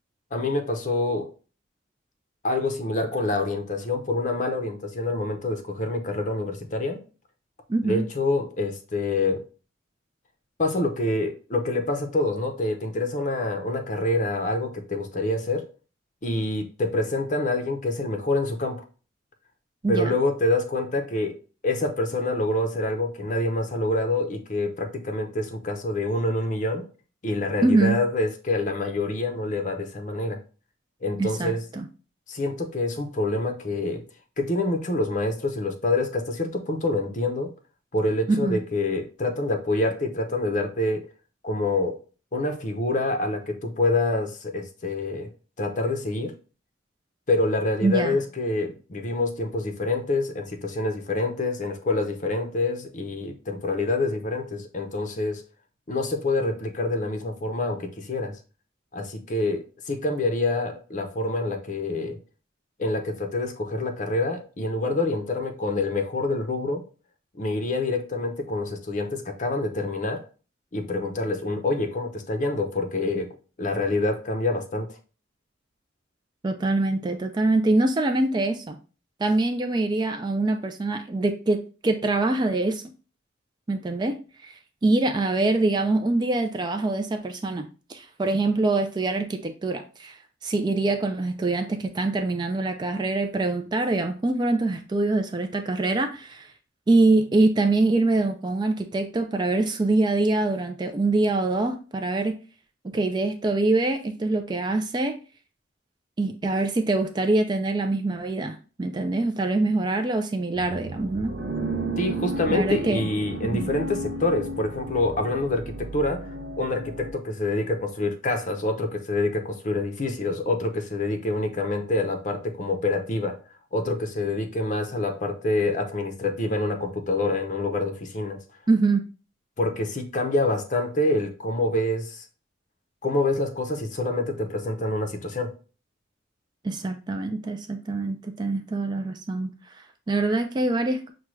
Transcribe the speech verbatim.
A mí me pasó algo similar con la orientación, por una mala orientación al momento de escoger mi carrera universitaria. De Ujú. hecho, este, pasa lo que, lo que le pasa a todos, ¿no? Te, te interesa una, una carrera, algo que te gustaría hacer, y te presentan a alguien que es el mejor en su campo, pero Ya. luego te das cuenta que esa persona logró hacer algo que nadie más ha logrado y que prácticamente es un caso de uno en un millón, y la Ujú. realidad es que a la mayoría no le va de esa manera. Exacto. Entonces, siento que es un problema que, que tienen mucho los maestros y los padres, que hasta cierto punto lo entiendo, por el hecho de Ujú. que tratan de apoyarte y tratan de darte como una figura a la que tú puedas, este, tratar de seguir, pero la realidad es Ya. que vivimos tiempos diferentes, en situaciones diferentes, en escuelas diferentes y temporalidades diferentes. Entonces, no se puede replicar de la misma forma aunque quisieras. Así que sí cambiaría la forma en la que, en la que traté de escoger la carrera, y en lugar de orientarme con el mejor del rubro, me iría directamente con los estudiantes que acaban de terminar y preguntarles un, oye, ¿cómo te está yendo? Porque la realidad cambia bastante. Totalmente, totalmente. Y no solamente eso, también yo me iría a una persona de que, que trabaja de eso, ¿me entendés? Ir a ver, digamos, un día de trabajo de esa persona. Por ejemplo, estudiar arquitectura. Sí, iría con los estudiantes que están terminando la carrera y preguntar, digamos, cómo fueron tus estudios de sobre esta carrera y, y también irme de- con un arquitecto para ver su día a día durante un día o dos, para ver, ok, de esto vive, esto es lo que hace y a ver si te gustaría tener la misma vida, ¿me entendés? O tal vez mejorarla o similar, digamos, ¿no? Sí, La justamente, verdad que... y en diferentes sectores. Por ejemplo, hablando de arquitectura, un arquitecto que se dedica a construir casas, otro que se dedica a construir edificios, otro que se dedique únicamente a la parte como operativa, otro que se dedique más a la parte administrativa en una computadora, en un lugar de oficinas. Ujú. Porque sí cambia bastante el cómo ves, cómo ves las cosas si solamente te presentan una situación. Exactamente, exactamente, tienes toda la razón. La verdad que hay varias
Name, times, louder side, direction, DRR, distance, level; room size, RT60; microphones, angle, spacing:
voice 1, 0.3-1.3 2.4-7.0 7.8-9.5 10.6-15.7 16.2-18.8 19.9-21.4 21.6-26.9 27.2-30.4 31.0-31.6 32.3-34.0 34.4-37.5 37.9-41.1 41.4-42.0 42.3-45.3 45.6-46.3 47.3-55.4 55.9-58.4 58.9-62.2 62.8-66.8 67.4-70.3 70.7-75.0 112.0-123.4 123.7-128.4 129.6-132.2 133.0-135.5, left 2 dB, 40° left, 6 dB, 0.6 m, -26 dB
voice 2, 7.7-8.0 19.8-20.1 27.6-28.0 31.2-31.8 38.4-38.6 47.8-48.2 76.4-78.8 79.2-82.8 83.7-84.2 84.4-84.6 84.8-90.2 90.4-96.5 96.9-102.4 102.8-105.2 106.2-111.3 112.5-113.1 113.5-113.7 128.7-129.0 136.6-141.1, right 2 dB, 20° right, 6 dB, 0.3 m, -24 dB
sound 1, 110.5-117.1, right 2 dB, 70° right, 0.6 m, -33 dB
6.0 x 2.2 x 3.1 m, 0.36 s
head